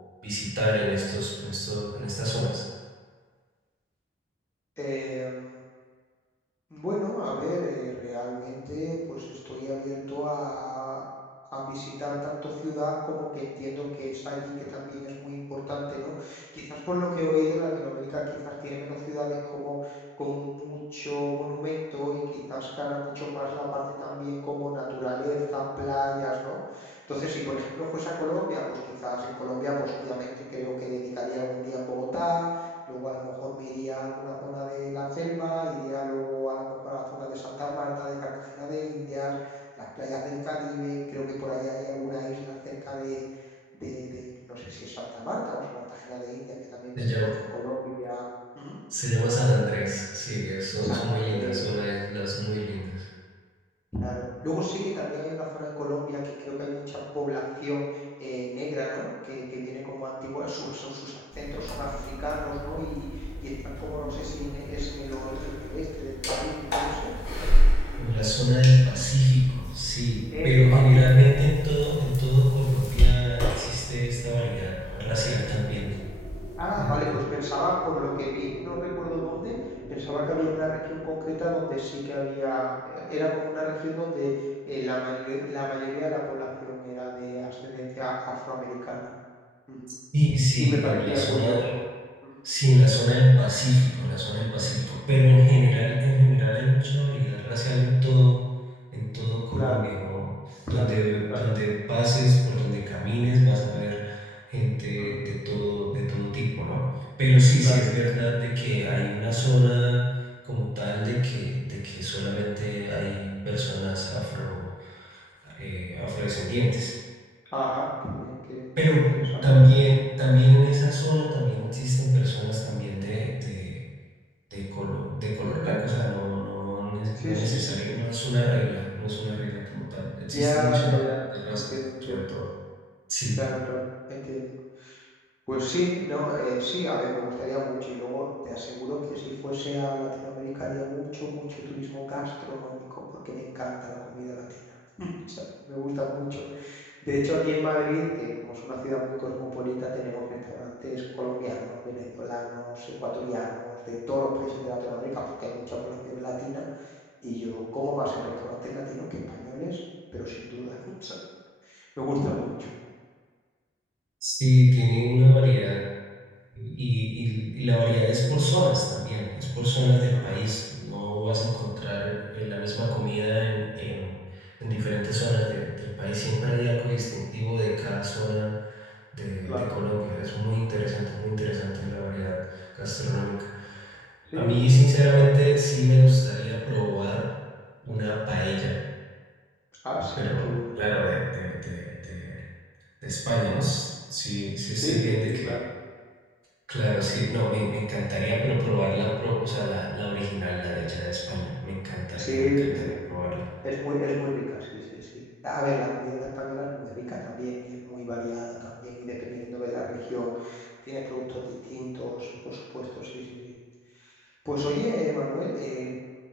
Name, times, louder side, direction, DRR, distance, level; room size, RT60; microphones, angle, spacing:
voice 1, 0.2-2.6 47.0-47.3 48.9-53.1 68.0-75.9 76.8-77.2 90.1-91.7 92.4-98.5 98.9-106.9 107.2-115.2 115.6-116.9 118.8-123.8 124.5-131.0 131.3-131.6 132.1-132.5 133.1-133.4 164.2-165.9 166.5-184.0 184.3-187.3 187.8-188.8 190.2-192.5 193.0-195.5 196.7-202.5 202.7-202.8 203.1-203.4, equal, 50° right, -6 dB, 0.6 m, -24 dB
voice 2, 4.8-5.6 6.7-11.0 11.5-43.2 43.8-48.3 48.6-48.8 50.8-51.7 54.0-67.1 70.3-70.8 76.6-89.1 89.7-89.9 90.6-91.8 92.2-92.4 99.5-99.9 100.7-101.0 101.3-101.4 105.0-105.2 107.6-107.8 117.5-118.7 119.3-119.5 127.1-127.7 130.2-131.2 131.5-132.3 133.3-134.5 134.8-135.0 135.5-145.4 145.6-156.9 157.2-159.8 160.1-161.2 161.6-162.7 170.1-170.2 179.4-179.7 184.2-184.7 185.0-185.2 189.8-190.7 194.7-195.6 202.1-203.0 203.6-213.5 214.4-215.9, left 1 dB, 15° left, -7 dB, 0.4 m, -32 dB
sound 1, 61.3-77.0, equal, 60° left, 0.6 m, -28 dB
sound 2, 74.9-83.2, equal, 85° right, 1.0 m, -41 dB
2.6 x 2.1 x 2.3 m, 1.5 s
head